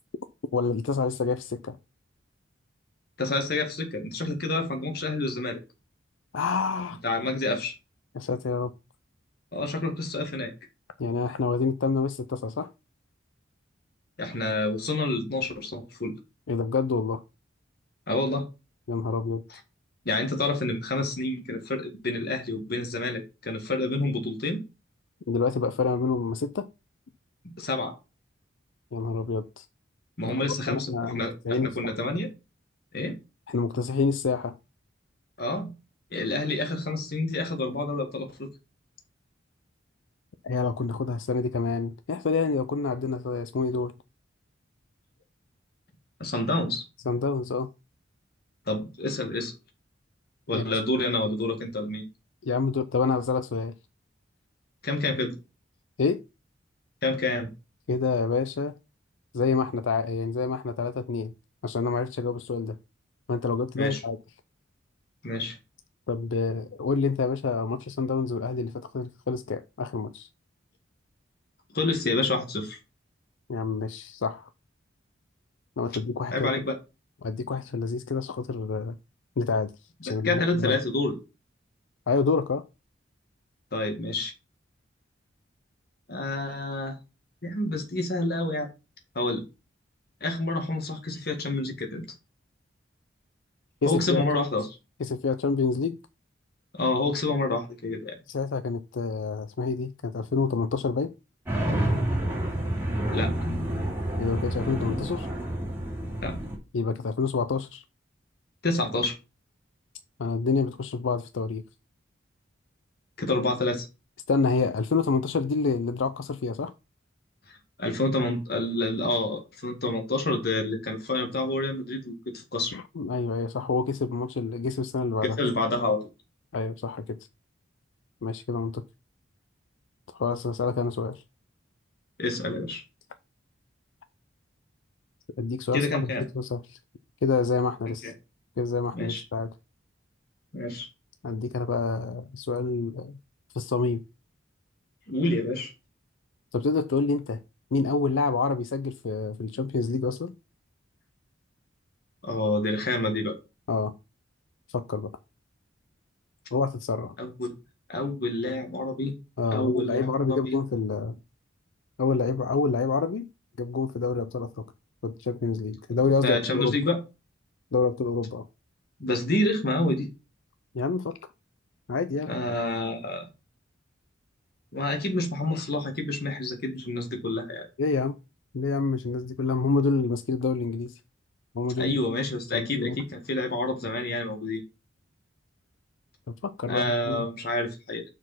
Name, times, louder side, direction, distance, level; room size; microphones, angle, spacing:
voice 1, 0.5-1.8 6.3-7.0 8.1-8.7 11.0-12.7 16.5-17.2 18.9-19.4 25.3-26.7 28.9-29.7 30.2-31.9 33.5-34.6 40.4-43.9 47.1-47.7 50.5-50.6 52.4-53.7 56.0-56.2 57.9-58.8 59.3-61.3 61.6-62.8 63.3-64.2 66.1-70.3 73.5-74.5 75.8-76.5 77.2-79.0 79.4-79.7 80.0-80.8 82.1-82.6 93.8-94.5 95.0-96.0 98.3-101.1 104.1-105.3 106.7-107.8 110.2-111.6 114.3-116.7 122.7-125.4 126.5-127.2 128.2-128.8 130.1-131.2 135.4-136.8 137.2-138.1 138.6-139.5 141.2-143.2 143.5-144.0 146.5-147.4 147.7-150.3 153.7-153.9 154.7-155.1 156.5-157.1 159.4-161.2 162.0-163.3 163.6-164.6 165.0-166.8 167.7-168.5 170.7-171.2 171.9-172.3 177.8-178.2 178.5-181.0 181.5-182.0 182.5-183.0 186.4-187.3, left 4 dB, 85° left, 0.5 m, -27 dB
voice 2, 3.2-5.6 7.0-7.7 9.5-10.5 14.2-16.1 18.1-18.5 19.5-19.6 20.1-24.6 27.4-28.0 30.2-32.3 32.9-33.2 35.4-35.7 36.1-38.5 46.2-46.8 48.7-49.5 50.5-52.0 54.8-55.4 57.0-57.5 63.8-64.0 65.2-65.6 71.7-72.8 76.3-76.8 80.1-81.2 83.7-84.3 86.1-87.0 87.4-88.7 89.2-89.4 90.2-92.1 93.9-94.7 96.7-98.2 103.1-103.4 106.2-106.4 108.6-109.2 113.2-113.9 117.8-122.8 125.4-126.1 132.2-132.8 135.7-136.3 138.0-138.1 138.9-139.2 140.5-140.9 145.1-145.7 152.2-153.4 157.2-157.5 157.9-159.1 159.5-160.5 166.2-167.0 169.0-170.1 172.3-173.3 174.7-177.7 181.8-184.6 186.7-188.0, left 2 dB, 55° left, 1.8 m, -28 dB
sound 1, 101.5-106.6, right 1 dB, 10° right, 2.7 m, -29 dB
6.2 x 4.8 x 5.7 m
head